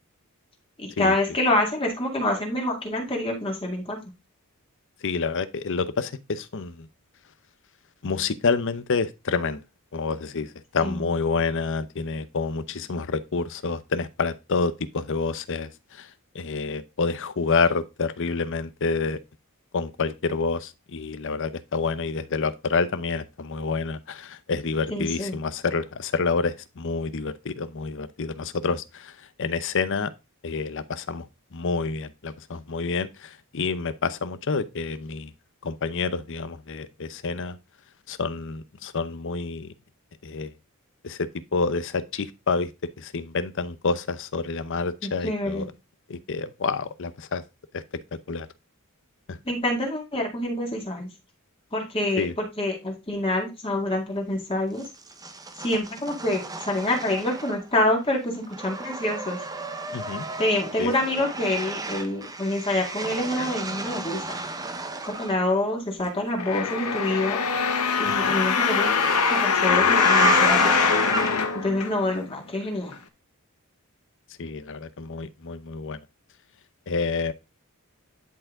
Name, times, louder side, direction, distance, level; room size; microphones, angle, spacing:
voice 1, 0.8-4.0 10.8-11.0 24.9-25.4 45.0-45.7 49.5-51.1 51.7-54.9 55.6-59.4 60.4-64.4 65.1-67.4 68.0-68.9 69.3-70.7 71.5-72.9, left 1 dB, 25° left, 2.1 m, -26 dB
voice 2, 5.0-6.9 8.0-9.6 9.9-16.1 16.3-19.2 19.7-30.1 30.4-35.3 35.6-37.6 38.1-39.7 40.2-40.5 41.0-42.7 43.0-45.7 46.1-47.4 47.7-47.8 48.1-48.5 49.3-49.4 52.2-52.3 59.9-60.2 60.8-60.9 68.1-68.3 74.4-76.0 76.9-77.3, left 4 dB, 60° left, 0.7 m, -28 dB
sound 1, 54.8-57.8 58.1-65.4 66.9-71.7, right 3 dB, 15° right, 0.9 m, -33 dB
sound 2, 66.4-72.3 72.9-73.0, left 5 dB, 80° left, 1.1 m, -22 dB
10.5 x 4.5 x 3.7 m
head